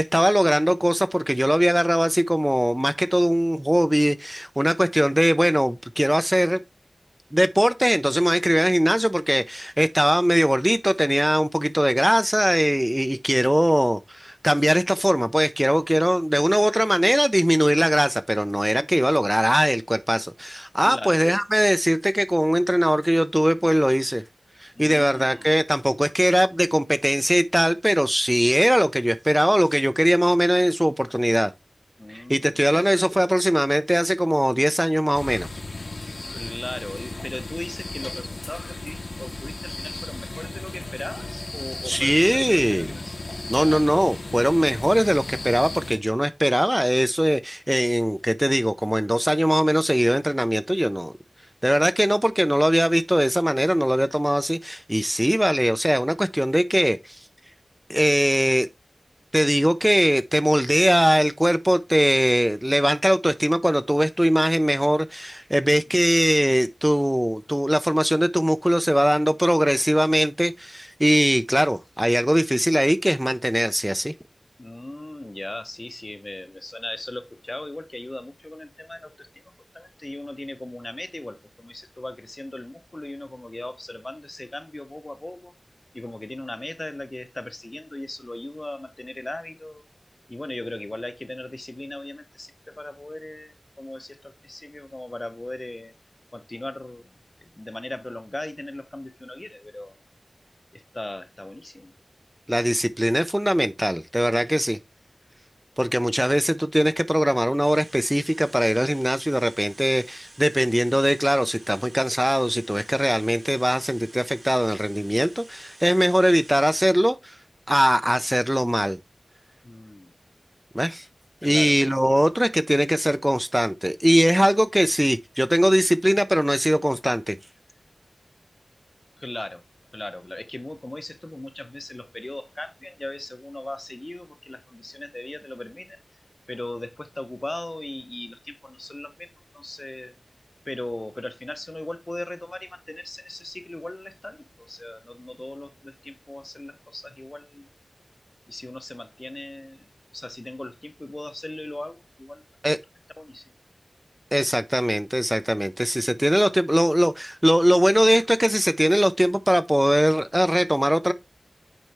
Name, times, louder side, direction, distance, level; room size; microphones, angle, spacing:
voice 1, 0.0-6.6 7.3-24.2 24.6-31.5 32.1-35.5 41.8-42.9 43.5-51.1 51.6-57.3 57.9-58.7 59.3-74.1 102.5-104.8 105.8-117.4 117.7-119.0 120.7-121.1 121.4-127.4 152.6-152.8 154.3-161.1, equal, 10° right, 0.4 m, -21 dB
voice 2, 20.8-21.2 24.7-25.5 32.0-32.5 32.7-33.0 36.3-43.8 74.6-79.3 79.7-85.5 85.9-89.9 90.3-96.0 96.3-97.2 97.4-100.0 100.7-101.9 119.6-120.1 121.4-121.8 129.2-129.6 129.9-136.0 136.5-140.2 140.6-147.7 148.5-152.5 153.2-153.5, left 1 dB, 35° left, 0.8 m, -38 dB
sound 1, 35.1-46.0, left 2 dB, 80° left, 1.5 m, -35 dB
sound 2, 107.6-116.8, right 2 dB, 90° right, 3.8 m, -50 dB
9.3 x 4.3 x 3.4 m
wide cardioid pair, 65°, 0 cm